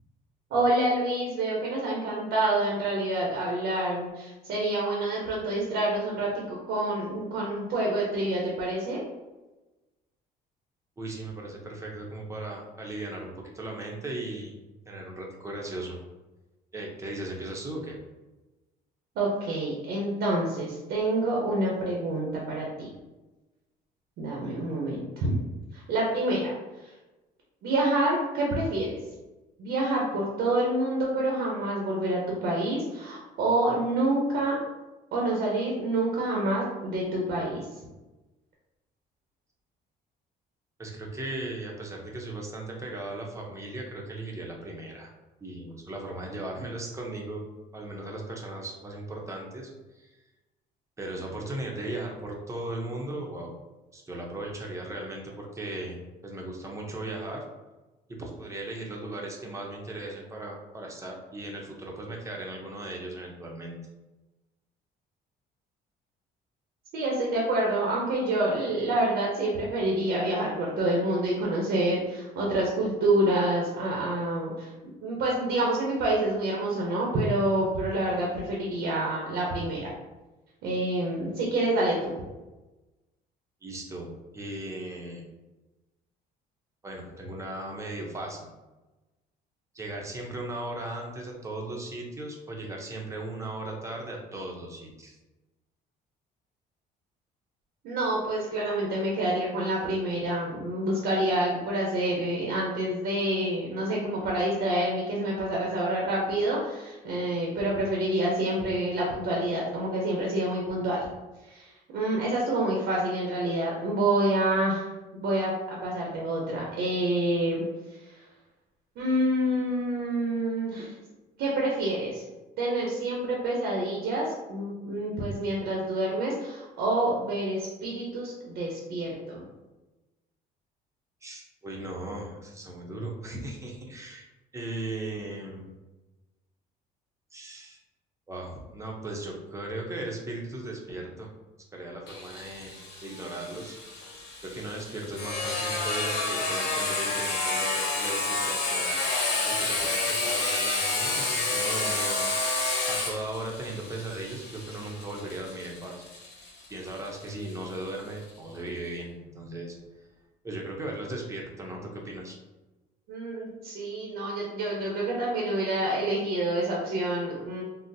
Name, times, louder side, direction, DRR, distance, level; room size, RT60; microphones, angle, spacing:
voice 1, 0.5-9.0 19.2-22.9 24.2-25.4 25.7-26.5 26.8-26.9 27.6-29.0 29.6-34.6 35.1-37.7 66.9-74.7 75.0-79.9 80.6-82.1 97.8-111.0 111.4-114.9 115.2-115.5 115.8-117.6 117.9-118.2 119.0-121.0 121.4-122.2 122.6-129.4 163.1-167.6, right 1 dB, 75° right, -3 dB, 0.7 m, -27 dB
voice 2, 11.0-14.5 14.9-16.0 16.7-18.0 40.8-45.1 45.4-47.4 47.7-50.2 51.0-53.5 53.9-56.0 56.2-57.4 58.1-63.8 83.6-85.2 86.8-88.5 89.7-95.2 131.2-134.3 134.5-135.7 137.3-137.8 138.3-141.3 141.7-143.8 144.4-149.0 149.5-152.3 152.9-156.0 156.7-159.7 160.4-162.4, right 2 dB, 15° right, 0 dB, 0.7 m, -37 dB
Sawing, 142.1-157.5, left 3 dB, 80° left, 0.9 m, -30 dB
3.8 x 2.0 x 2.6 m, 1.1 s
cardioid pair, 110°, 17 cm